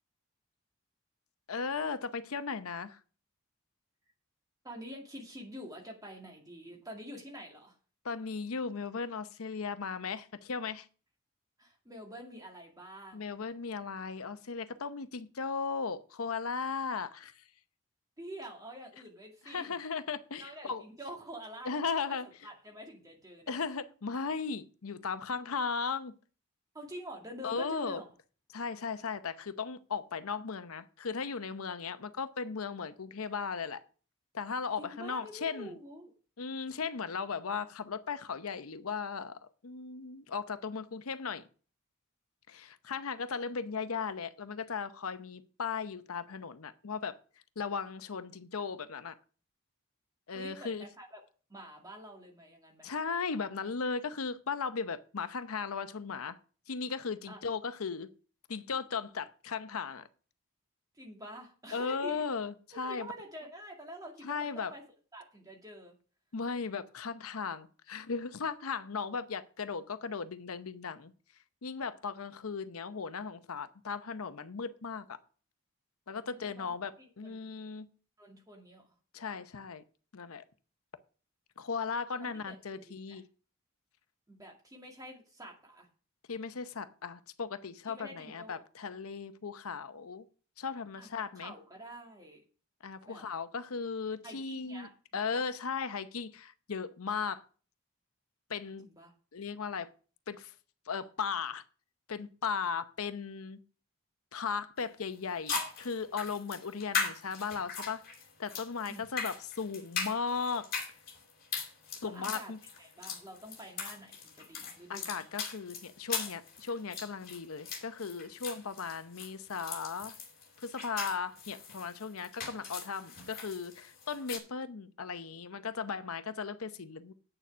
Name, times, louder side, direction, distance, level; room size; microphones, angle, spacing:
voice 1, 1.5-3.0 8.0-10.9 13.1-17.4 19.5-20.8 21.7-22.2 23.5-26.1 27.4-28.0 28.5-33.8 34.3-35.7 36.4-41.5 42.5-47.2 47.6-49.1 50.3-50.9 52.8-56.4 56.7-58.1 58.5-60.0 61.7-63.1 64.2-64.7 66.3-71.1 71.6-75.2 76.1-77.9 79.1-79.8 80.1-80.4 81.6-83.2 86.3-90.3 90.6-91.5 92.8-97.4 98.5-98.9 99.3-99.9 100.3-100.5 100.9-101.6 102.1-103.6 104.3-108.0 108.4-110.7 112.0-112.6 114.9-120.1 120.6-127.1, left 5 dB, 85° left, 0.7 m, -37 dB
voice 2, 4.6-7.8 11.6-13.2 18.2-19.8 20.4-23.6 26.7-28.1 34.8-36.1 50.3-51.2 51.5-52.9 57.3-57.4 60.9-62.3 62.9-64.8 65.1-66.0 76.2-76.7 77.0-77.5 78.2-78.8 82.1-83.2 84.3-85.9 87.9-88.6 91.0-91.1 91.3-92.4 93.1-93.2 94.2-95.5 98.8-99.1 108.9-109.0 112.0-112.5 112.8-115.2, equal, 15° right, 2.2 m, -47 dB
The Sound of Baking, 104.8-104.9 105.5-124.4, left 5 dB, 40° left, 2.6 m, -39 dB
8.8 x 6.9 x 6.1 m
head